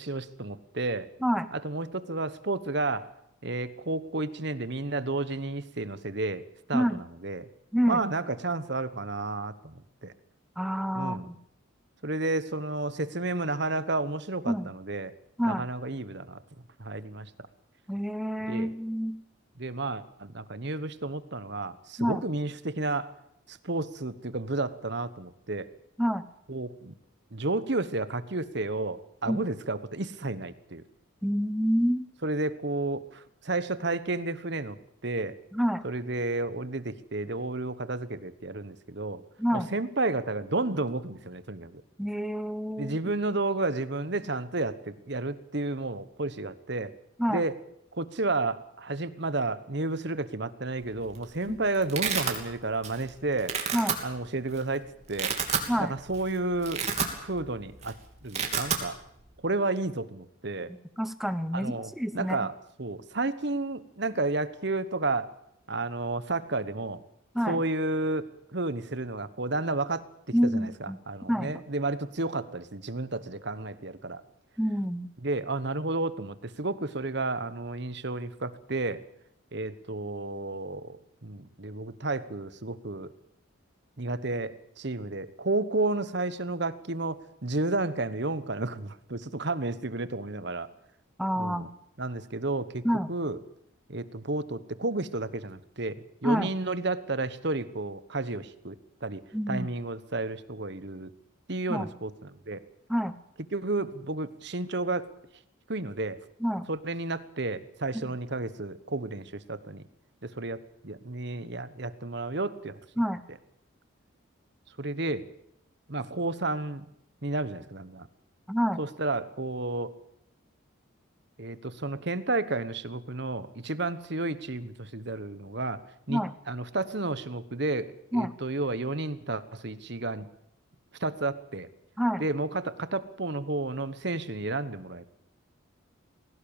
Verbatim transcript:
しよしと思って、はい。あともう一つはスポーツが、えー高校いちねんでみんな同時に一斉のせでスタートなはので、い。ねまあなんえ。かチャンスあるかなと思って。うああ、ん。それでその説明もなかなか面白かったうん。ので、なかはなかいい部だなと思って入りました。い。へで、え。で、まあ、なんか入部して思ったのが、すごくは民主的なスポーツっていうか部だったなと思って、い。はこう、上級生や下級生をい。うん。顎で使うことは一切ないっていう。うん。それでこう、最初体験で船乗って、はい。それで降り出てきて、で、オールを片付けてってやるんですけど、もうは先輩方がどんどん動くんですよね、とにかく。い。へで、自え。分の道具は自分でちゃんとやって、やるっていうもうポリシーがあって、はで、こっちははじ、まだ入部するか決まってないけど、もう先輩がどんどん始めるから真似して、い。はあの、教えてくださいって言って、い。なんかはそういう風土にあるんです。なんか、これはいいぞと思って、い。確かに珍しいあの、ですね。なんか、そう、最近、なんか野球とか、あの、サッカーでも、はい。そういう風にするのが、こう、だんだん分かってきたじゃないうん。ですか。あのね。はで、割と強かったりして、自分たちで考えてやるから。い。うん。で、あ、なるほどと思って、すごくそれが、あの、印象に深くて、えっと、うんで、僕、体育、すごく苦手チームで、高校の最初の楽器もじゅう段階のよんからなんかちょっと勘弁してくれと思いながら、あうん、あ、なんですけど、結は局、えっと、ボートって漕ぐ人だけじゃなくて、い。はよにん乗りだったらひとりこう、舵を引くたり、い。うタイミンん。グを伝える人がいるっていうようなスはポーツなので、い。は結局、僕、身長が低いので、い。はそれになって最初のにかげつ、漕ぐ練習した後に、で、それや、や、ね、や、やってもらうよっていう話い。になっはて、それで、まあ、高さんになるじゃないですか、だんだん。い。そうしたら、こう、えっと、その県大会の種目の一番強いチームとしてあるのが、に、はあの、ふたつの種目で、い。はえっと、要はよにん足すいちがふたつあって、い。で、もう片、片っ方の方の選手に選んでもらえる。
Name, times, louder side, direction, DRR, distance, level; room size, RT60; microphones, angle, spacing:
voice 1, 0.0-1.1 1.5-3.1 3.4-6.4 6.7-7.5 7.9-9.7 10.0-10.1 10.9-11.3 12.0-15.1 15.4-16.4 16.8-17.3 18.5-18.7 19.6-23.1 23.5-25.7 26.5-26.9 27.3-30.8 32.2-34.8 35.0-35.4 35.8-39.2 39.5-41.8 42.8-46.9 47.3-47.5 47.9-53.6 54.0-55.3 55.8-56.8 57.2-58.0 58.2-59.0 59.4-60.7 61.5-62.5 62.8-65.3 65.7-67.0 67.5-70.0 70.4-74.2 75.2-79.0 79.5-83.1 84.0-90.7 91.4-91.7 92.0-93.4 93.9-101.1 101.5-102.6 103.5-105.1 105.7-106.2 106.7-109.8 110.2-112.8 114.8-115.2 115.9-116.8 117.2-118.1 118.8-119.9 121.4-125.8 126.1-126.2 126.5-130.3 131.0-131.7 132.2-135.2, right 2 dB, 55° right, 14 dB, 1.2 m, -31 dB
voice 2, 10.6-11.4 14.5-14.7 15.4-15.7 17.9-19.2 22.0-22.2 26.0-26.2 29.3-29.4 31.2-32.0 35.5-35.8 39.4-39.7 42.0-43.0 47.2-47.4 51.5-51.6 53.7-54.0 55.7-55.9 61.0-62.5 67.3-67.6 70.3-71.0 71.3-71.5 74.6-75.1 91.2-91.7 92.8-93.1 96.2-96.5 99.3-99.7 101.7-101.9 102.9-103.2 106.4-106.7 107.9-108.0 113.0-113.2 118.5-118.8 126.1-126.3 128.1-128.3 132.0-132.3, equal, ahead, 12 dB, 1.0 m, -27 dB
Domestic sounds home sounds, 50.9-51.2 51.5-52.4 52.8-53.1 53.4-53.9 54.6-54.7 55.0-55.7 56.1-56.2 56.5-57.5 57.7-57.9 58.2-58.8, right 6 dB, 30° right, 3.0 m, -29 dB
21.5 x 17.0 x 9.0 m, 0.76 s
head